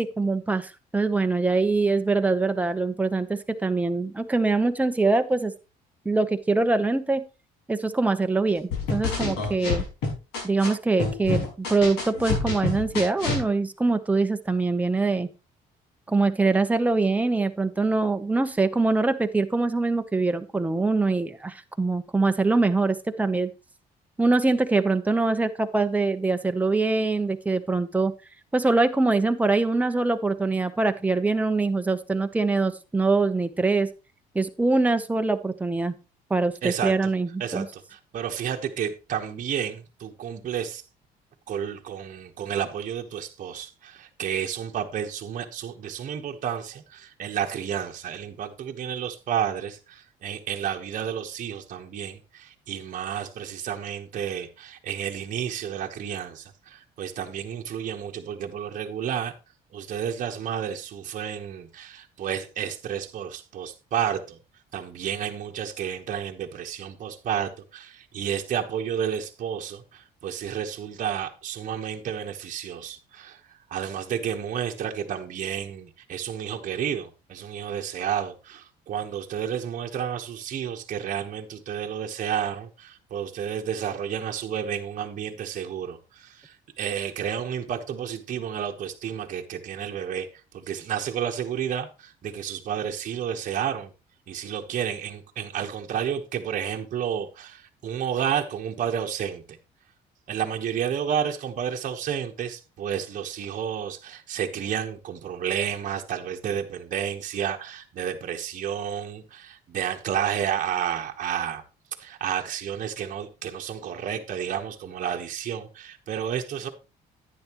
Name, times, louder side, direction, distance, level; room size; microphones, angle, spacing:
voice 1, 0.0-5.5 6.0-7.2 7.7-9.8 10.4-15.3 16.1-23.5 24.2-28.1 28.5-33.9 34.3-35.9 36.3-37.7, right 3 dB, 10° right, 0.9 m, -23 dB
sound 1, 8.7-10.7 11.0-13.4, left 3 dB, 90° left, 5.2 m, -27 dB
voice 2, 36.6-37.1 37.4-40.8 41.5-59.3 59.7-64.4 64.7-90.3 90.5-93.9 94.3-99.4 100.3-111.6 112.0-116.7, right 9 dB, 50° right, 1.2 m, -31 dB
10.5 x 9.5 x 3.0 m
cardioid pair, 110°, 17 cm